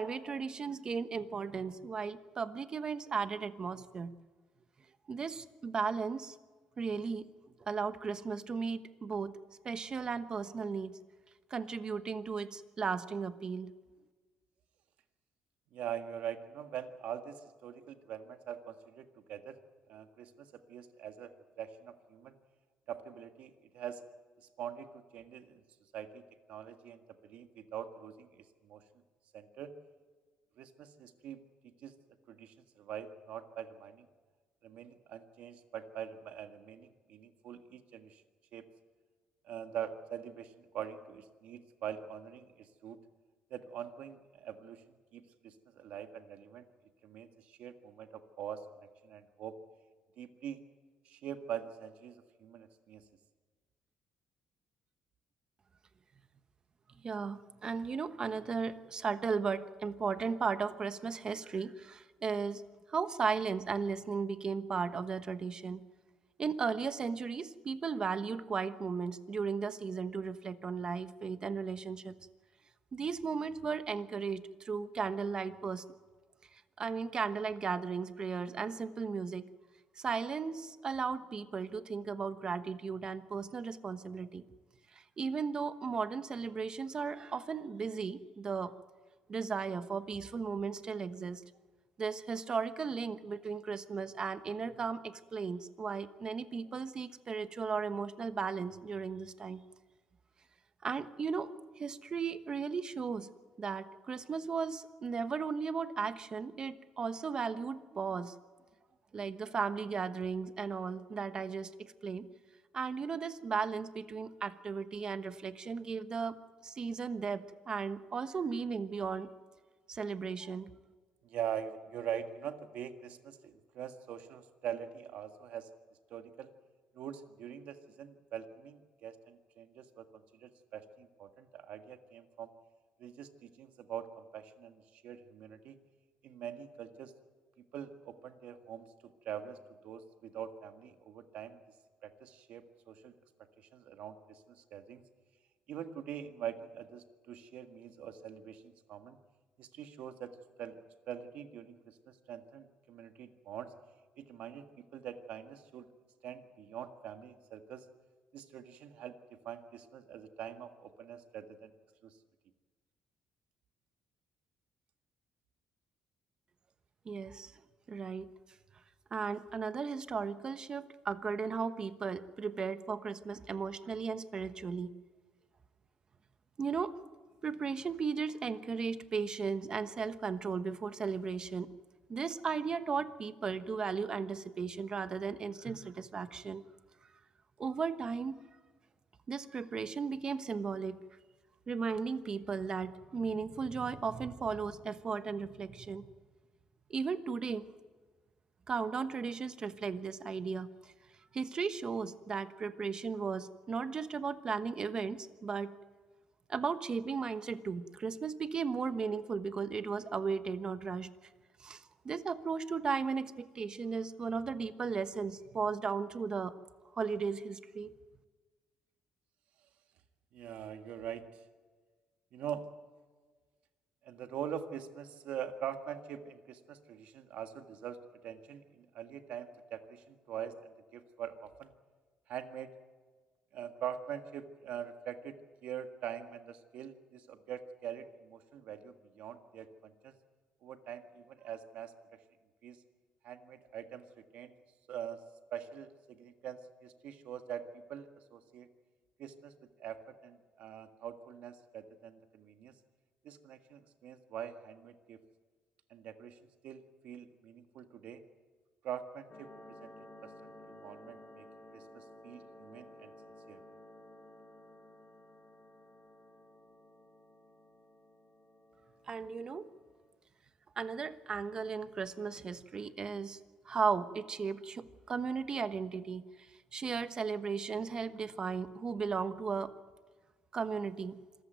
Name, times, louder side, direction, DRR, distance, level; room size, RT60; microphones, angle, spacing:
voice 1, 0.0-4.1 5.1-6.4 6.8-7.3 7.7-9.4 9.6-11.0 11.5-13.7 57.0-62.6 62.9-65.9 66.4-72.2 72.9-75.8 76.5-79.4 80.0-84.4 84.9-88.7 89.3-91.4 92.0-99.6 100.8-103.3 103.6-108.4 109.1-112.3 112.7-119.3 119.9-120.7 167.0-167.5 167.9-168.3 169.1-175.0 176.6-177.0 177.4-181.7 182.1-186.6 187.6-188.4 189.3-191.0 191.7-196.1 196.9-197.7 198.7-200.9 201.3-205.7 206.5-211.1 211.6-216.6 216.9-217.9 269.1-269.7 270.8-273.4 273.6-276.2 276.7-279.7 280.5-281.2, right 5 dB, 35° right, 11 dB, 1.2 m, -36 dB
voice 2, 15.7-19.6 19.9-22.4 22.9-24.0 24.4-25.6 25.9-28.8 29.3-29.7 30.6-32.0 32.3-34.1 34.6-38.2 38.5-38.6 39.4-43.0 43.5-46.7 47.0-49.6 50.2-50.6 51.1-53.0 121.2-125.7 126.1-126.5 126.9-132.5 133.0-135.8 136.2-137.1 137.7-139.6 139.8-141.6 142.0-143.1 143.6-145.0 145.7-149.2 149.6-153.7 154.2-155.9 156.2-157.9 158.3-161.7 162.0-162.2 220.3-221.4 222.3-222.6 224.0-228.0 228.2-231.7 232.3-232.7 233.5-235.4 235.6-240.2 240.6-241.9 242.6-242.8 243.2-244.5 244.9-245.2 245.5-248.7 249.2-252.7 253.2-255.2 255.9-256.4 256.6-258.2 258.8-259.9 260.2-261.5 261.7-263.1 263.5-263.6, right 9 dB, 75° right, 7 dB, 1.8 m, -44 dB
sound 1, 259.3-270.1, left 1 dB, 45° left, 5.7 m, -55 dB
26.0 x 14.5 x 9.2 m, 1.4 s
cardioid pair, 120°, 2 cm